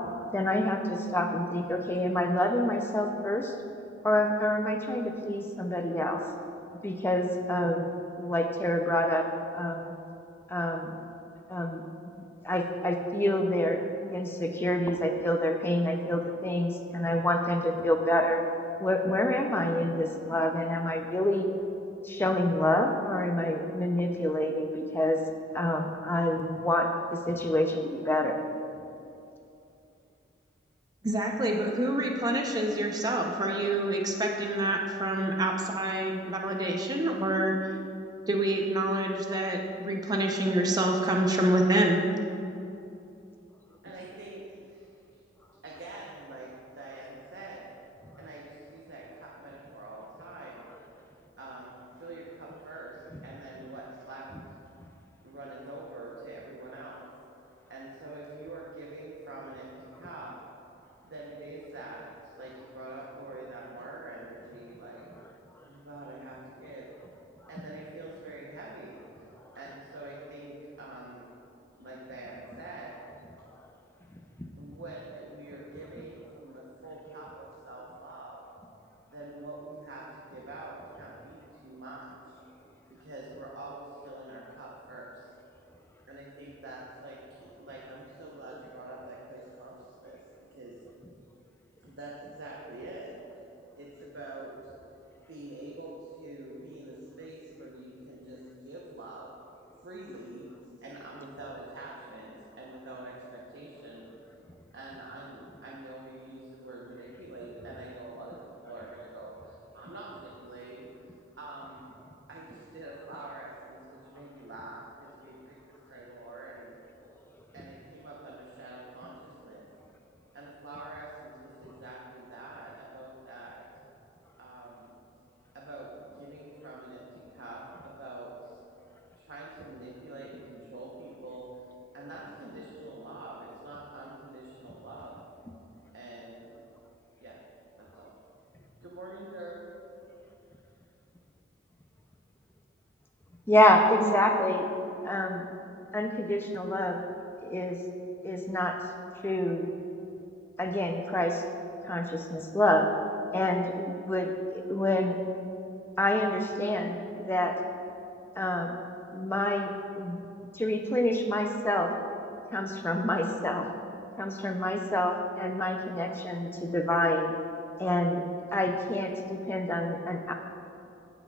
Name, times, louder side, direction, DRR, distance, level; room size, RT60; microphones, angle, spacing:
voice 1, 0.3-3.5 4.0-6.2 6.8-7.9 8.2-9.3 9.5-9.9 10.5-11.0 11.5-11.8 12.4-13.8 14.1-18.4 18.8-21.5 22.0-25.2 25.5-28.4 74.4-74.5 143.5-144.7 145.0-145.5 145.9-147.0 147.4-147.8 148.2-148.8 149.2-149.7 150.6-151.4 151.9-152.9 153.3-155.2 156.0-157.5 158.4-158.8 159.1-159.7 160.0-160.2 160.5-161.9 162.5-163.6 164.2-167.3 167.8-168.2 168.5-170.3, left 1 dB, 15° left, 4 dB, 0.5 m, -27 dB
voice 2, 31.0-37.5 38.3-42.1, right 1 dB, 20° right, 2 dB, 0.7 m, -27 dB
voice 3, 43.8-45.2 45.6-47.7 48.2-50.7 51.4-54.3 55.2-57.1 57.7-60.7 61.0-65.1 65.6-66.9 67.5-69.3 69.5-71.3 71.8-73.0 74.6-78.4 79.1-82.4 82.9-85.3 86.1-90.2 90.5-90.8 91.8-93.5 93.8-94.6 95.3-99.4 99.8-100.5 100.8-104.1 104.7-110.9 111.4-111.9 112.3-116.7 117.5-119.7 120.3-123.6 124.4-124.9 125.5-128.6 129.2-131.5 131.9-135.2 135.9-136.5 137.2-137.4 137.8-138.1 138.8-139.6, right 2 dB, 75° right, -4 dB, 1.0 m, -45 dB
17.0 x 6.0 x 2.4 m, 2.7 s
head